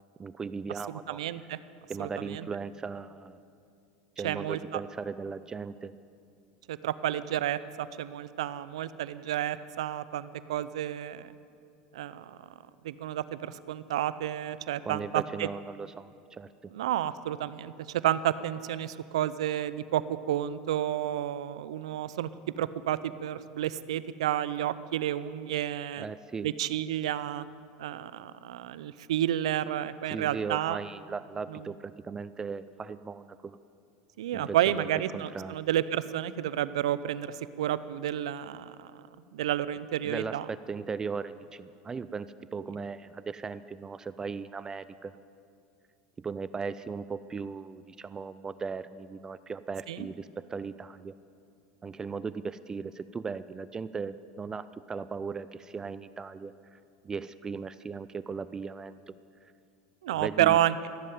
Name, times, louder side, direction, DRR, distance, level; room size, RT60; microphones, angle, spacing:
voice 1, 0.2-1.2 1.9-3.4 4.2-5.9 14.8-16.7 26.0-26.5 30.1-33.6 34.3-34.9 35.1-35.6 40.0-45.1 46.2-51.1 51.8-56.8 57.0-59.2 60.1-60.6, right 5 dB, 20° right, 15 dB, 0.4 m, -37 dB
voice 2, 1.1-1.6 2.0-2.5 4.2-4.8 6.7-11.3 11.9-12.4 12.8-15.5 16.7-20.0 20.3-22.3 22.6-26.1 26.4-27.4 27.8-30.8 31.5-31.6 34.2-38.9 39.3-40.5 49.9-50.1 60.0-60.8, right 12 dB, 85° right, 16 dB, 0.5 m, -30 dB
14.5 x 7.7 x 9.2 m, 2.5 s
supercardioid pair, 100°, 3 cm